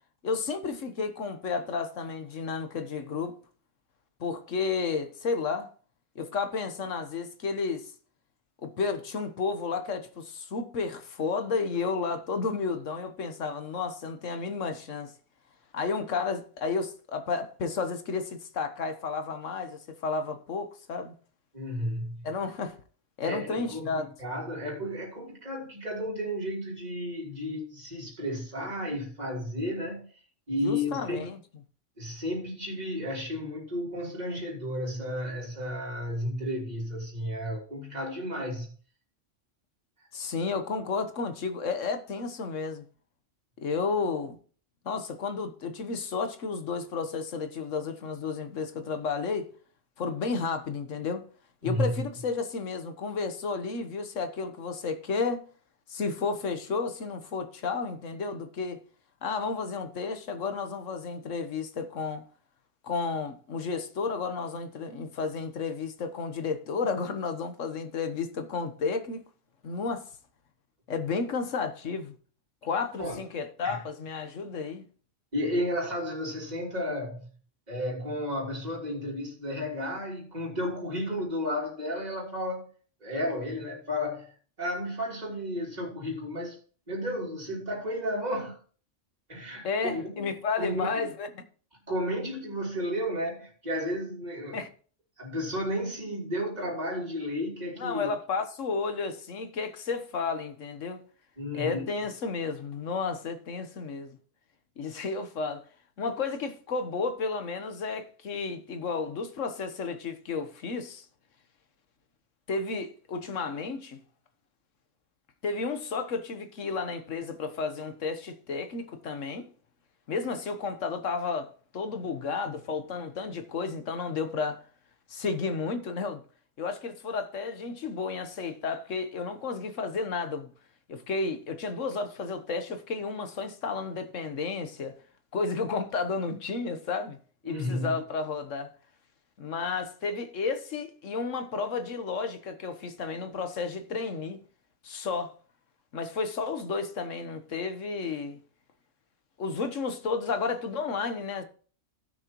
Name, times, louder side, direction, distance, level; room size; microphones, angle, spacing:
voice 1, 0.2-3.4 4.2-5.7 6.1-7.9 8.6-15.1 15.7-21.1 22.2-22.7 23.2-24.1 30.6-31.4 40.1-42.8 43.6-44.4 44.8-49.5 50.0-51.2 51.6-55.4 55.9-58.8 59.2-62.2 62.8-69.2 69.6-70.1 70.9-72.1 72.6-74.8 89.6-91.4 94.5-94.7 97.8-101.0 101.5-104.2 104.8-105.7 106.0-111.0 112.5-114.0 115.4-119.5 120.1-124.6 125.1-126.2 126.6-130.5 130.9-135.0 135.3-137.2 137.4-138.7 139.4-144.4 144.8-145.3 145.9-148.4 149.4-151.4, left 4 dB, 80° left, 1.5 m, -32 dB
voice 2, 21.5-22.2 23.2-30.1 30.5-31.3 32.0-38.7 51.6-51.9 73.0-73.2 73.6-73.8 75.3-77.3 77.7-82.7 83.0-84.3 84.6-86.6 86.9-88.6 89.3-90.2 90.6-91.1 91.8-94.6 95.2-98.1 101.4-101.8 137.4-137.9, equal, 35° right, 3.5 m, -33 dB
16.5 x 6.5 x 3.0 m
omnidirectional pair, 1.3 m